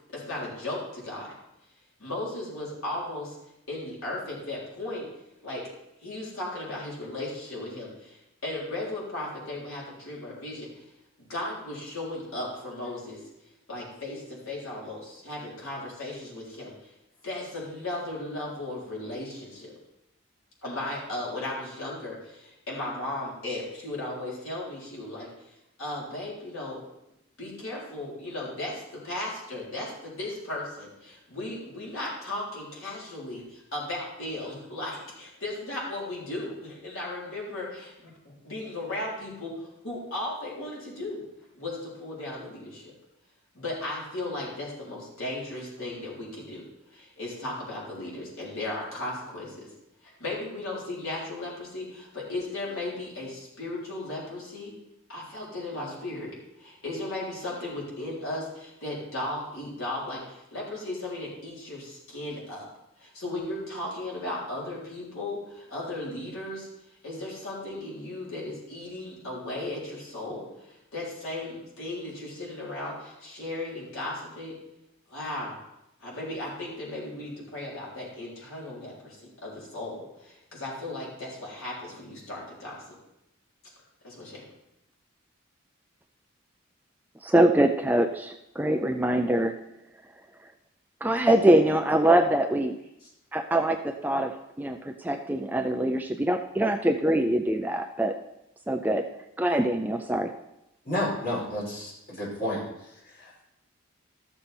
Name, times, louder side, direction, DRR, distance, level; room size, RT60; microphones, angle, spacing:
voice 1, 0.1-1.4 2.0-3.4 3.7-5.1 5.4-5.7 6.0-10.7 11.2-13.2 13.7-16.9 17.2-19.7 20.6-25.3 25.8-26.8 27.4-41.2 41.6-42.9 43.5-46.6 46.9-49.7 50.0-54.7 55.1-62.7 63.0-66.7 67.0-74.6 75.1-75.6 76.0-83.0 84.0-84.4, left 2 dB, 75° left, -5 dB, 3.8 m, -36 dB
voice 2, 87.2-89.6 91.0-92.8 93.3-98.1 98.7-99.1 99.4-100.3, right 1 dB, 10° right, 5 dB, 0.4 m, -24 dB
voice 3, 100.8-102.6 103.2-103.3, left 1 dB, 45° left, -6 dB, 4.9 m, -30 dB
14.0 x 6.9 x 4.4 m, 0.85 s
head